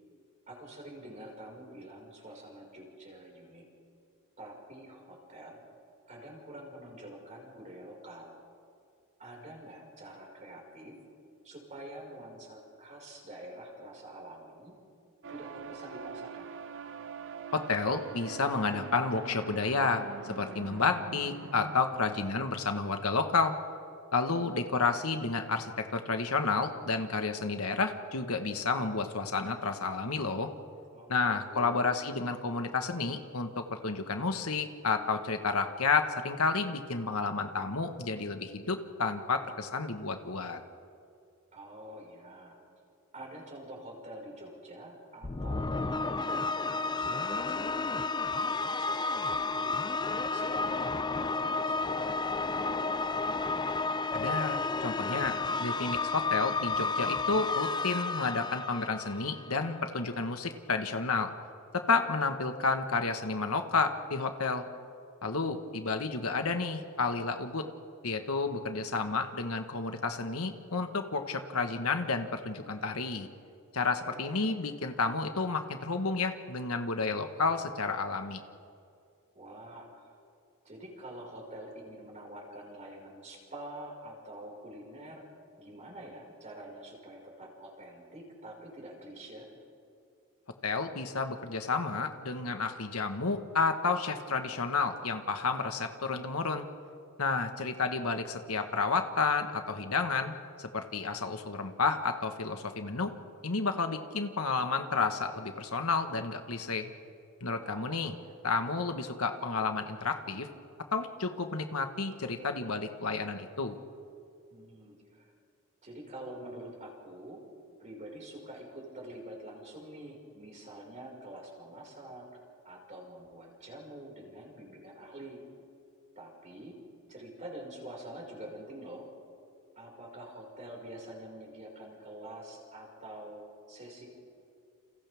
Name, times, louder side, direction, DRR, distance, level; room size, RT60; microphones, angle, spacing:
voice 1, 0.5-3.6 4.4-5.6 6.1-8.3 9.2-11.0 11.4-14.8 15.3-16.5 30.9-31.8 41.5-42.5 43.1-49.8 50.3-53.3 73.8-74.3 79.3-80.2 80.6-85.2 85.6-89.5 107.5-108.4 114.5-115.3 115.8-117.4 117.8-122.3 122.6-125.4 126.2-126.8 127.1-129.1 129.8-134.2, right 1 dB, 35° right, -2 dB, 5.7 m, -46 dB
sound 1, 15.2-21.8, right 5 dB, 60° right, 0.7 m, -43 dB
voice 2, 17.5-23.6 24.1-30.5 31.1-40.6 54.1-61.3 61.7-64.7 65.2-67.7 68.0-73.3 73.7-78.4 90.6-96.7 97.2-103.1 103.4-106.9 107.4-108.1 108.4-110.5 110.9-113.8, left 4 dB, 85° left, 6 dB, 1.5 m, -31 dB
sound 2, 45.2-59.6, left 3 dB, 20° left, 0.5 m, -32 dB
29.5 x 28.5 x 3.6 m, 2.4 s
head